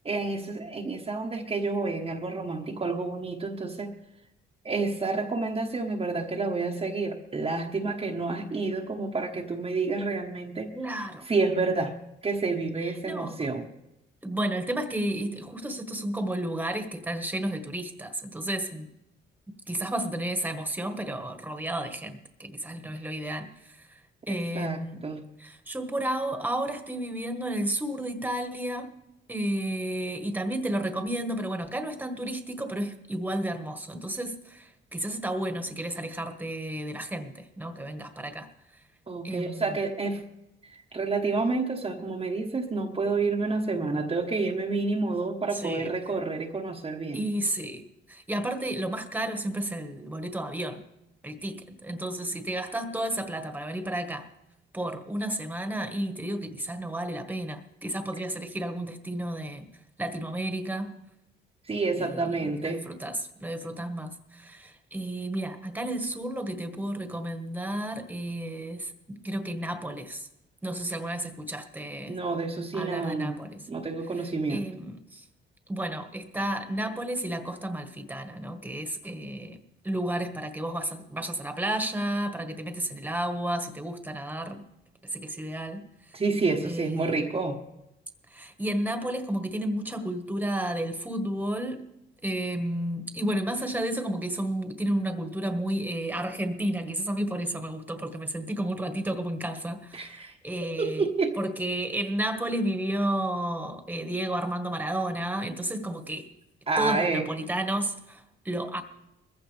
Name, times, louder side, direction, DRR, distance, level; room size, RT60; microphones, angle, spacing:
voice 1, 0.0-3.9 4.6-10.7 11.2-11.9 12.2-13.7 24.3-25.3 39.1-40.2 40.7-47.2 61.7-62.9 72.1-74.7 86.1-87.6 99.9-100.4 100.8-101.4 106.7-107.3, right 3 dB, 30° right, 1 dB, 1.3 m, -29 dB
voice 2, 10.7-11.2 12.8-13.4 14.2-18.9 19.5-24.0 24.3-25.0 25.4-28.9 29.3-38.5 39.2-39.8 45.5-45.9 47.1-50.8 51.2-54.3 54.7-59.7 60.0-61.0 62.0-70.3 70.6-72.2 72.7-73.6 74.2-75.2 75.7-79.6 79.8-84.7 85.0-86.2 86.6-87.2 88.3-91.8 92.2-101.1 101.4-106.3 106.8-108.8, right 1 dB, 10° right, 7 dB, 1.6 m, -32 dB
21.0 x 15.0 x 3.4 m, 0.89 s
cardioid pair, 90°, 20 cm